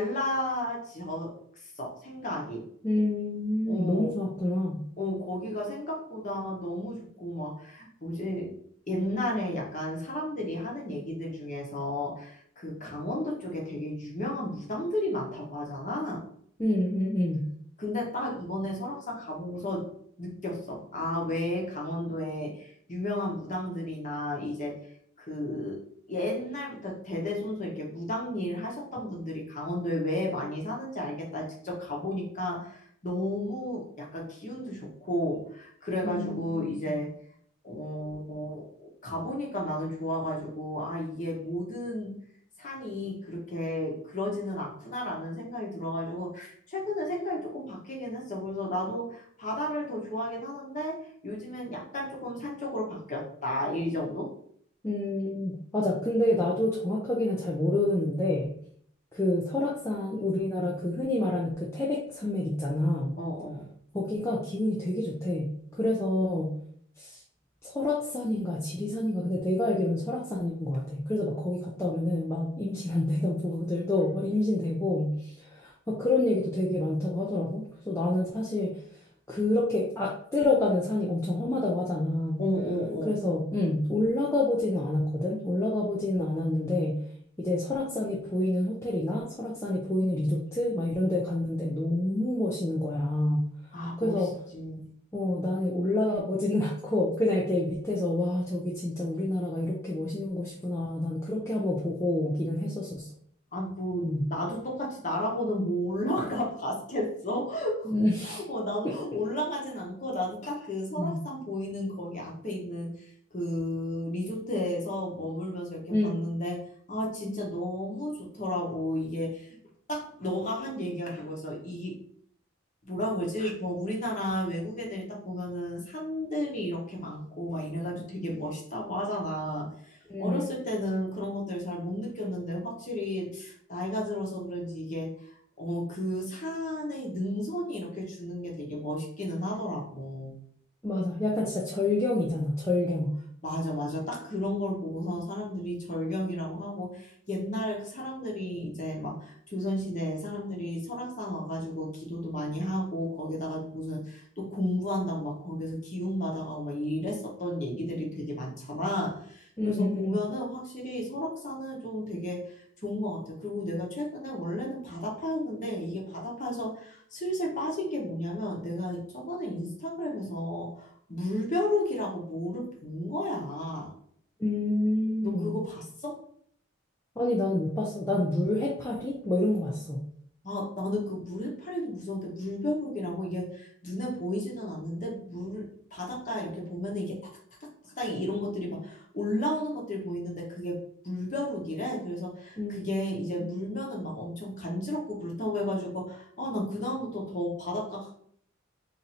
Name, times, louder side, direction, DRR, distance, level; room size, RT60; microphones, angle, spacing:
voice 1, 0.0-2.6 3.7-4.1 5.0-8.5 8.9-16.2 17.8-19.9 20.2-24.8 25.2-25.8 26.1-37.1 37.6-38.7 39.0-42.1 42.6-51.0 51.2-54.3 63.2-63.6 82.4-83.2 93.7-94.2 94.5-94.8 103.5-107.9 108.2-113.1 113.3-116.6 116.9-119.5 119.9-122.0 122.8-135.1 135.6-140.3 142.8-142.9 143.4-173.9 175.2-176.2 180.4-185.6 185.9-187.2 187.6-190.8 191.0-198.1, left 1 dB, 35° left, -2 dB, 0.9 m, -33 dB
voice 2, 2.8-4.8 16.6-17.5 36.0-37.0 54.8-58.5 59.1-63.2 63.9-66.6 67.0-67.2 67.6-78.8 79.3-82.4 83.0-87.0 87.4-93.4 94.0-94.3 95.1-103.1 104.0-104.3 107.9-108.4 108.8-108.9 111.0-111.2 115.9-116.2 130.1-130.5 140.8-143.1 159.6-160.0 174.4-175.5 177.2-180.0 192.6-193.6, left 1 dB, 10° left, -4 dB, 0.4 m, -28 dB
2.6 x 2.6 x 4.2 m, 0.62 s
head